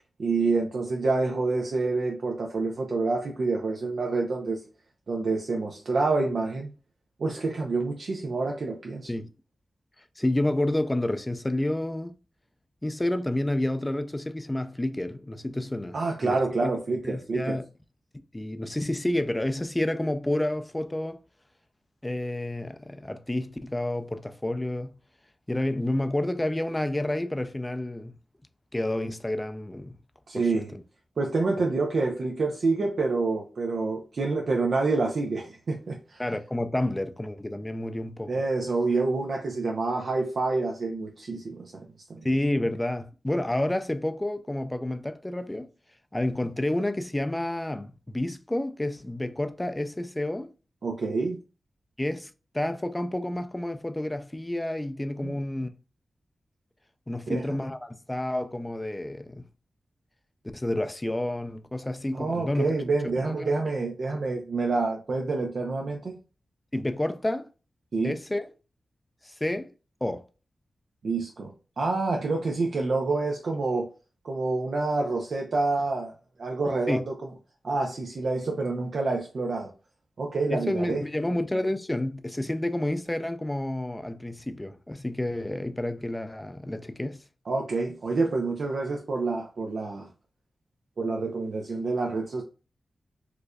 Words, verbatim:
Y entonces ya dejó de ser el portafolio fotográfico y dejó de ser una red donde, donde se mostraba imagen. Pues es que cambió muchísimo ahora que lo pienso. Sí. Sí, yo me acuerdo cuando recién salió Instagram, también había otra red social que se llama Flickr, no sé si te suena. Ah, Que claro, claro, Flickr, Flickr. decía- y, y no sé si sigue, pero esa sí era como pura foto eh, artística o portafolio. Y era, bien- no me acuerdo que había una guerra ahí, pero al final quedó Instagram, por suerte. Sí, pues tengo entendido que Flickr sigue, pero, pero, ¿quién, le- pero nadie la sigue. Claro, es como Tumblr, como que también murió un poco. Eso, y hubo una que se llamaba Hi-Fi hace muchísimos años también. Sí, verdad. Bueno, ahora hace poco, como para comentarte rápido, ah, encontré una que se llama Visco, que es B corta S C O, Ok. que está enfocada un poco más como en fotografía y tiene como un- unos filtros más Vieja. avanzados, como de, de saturación, cosas así, como, no, Ok, no cacho mucho ven, de déjame, fotografía. déjame, déjame, ¿me la puedes deletrear nuevamente? Y B corta Sí, S C O. Visco. Ah, creo que sí, que el logo es como, como una roseta, algo Sí, redondo, como... Ah, sí, sí la he visto, pero nunca la he explorado. Ok, la eso me, me miraré. llamó mucho la atención. Se siente como Instagram como al principio, así que ahí para que la, la cheques. Ok, oye, pues muchas gracias por la, por la, por la recomendación de la red social.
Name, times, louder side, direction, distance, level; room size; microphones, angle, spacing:
voice 1, 0.2-4.6 5.1-6.7 7.2-9.1 15.9-17.6 30.3-30.7 31.2-36.2 38.3-41.7 42.1-42.2 50.8-51.4 55.2-55.3 57.3-57.5 62.1-66.2 67.9-68.2 71.0-73.9 74.2-76.1 76.4-77.0 77.6-79.7 80.2-81.0 87.5-90.1 91.0-92.4, right 3 dB, 75° right, 0.5 m, -27 dB
voice 2, 10.2-12.2 12.8-16.0 16.2-16.8 17.0-17.7 18.3-21.2 22.0-25.0 25.5-28.1 28.7-30.0 30.3-30.8 36.2-38.3 42.2-45.7 46.1-50.5 52.0-55.7 57.1-59.5 60.5-62.7 63.2-63.6 66.7-67.5 68.0-68.5 69.2-69.7 70.0-70.2 76.9-77.1 80.5-87.2, left 1 dB, 15° left, 0.4 m, -29 dB
4.4 x 2.5 x 2.2 m
cardioid pair, 70°, 0 cm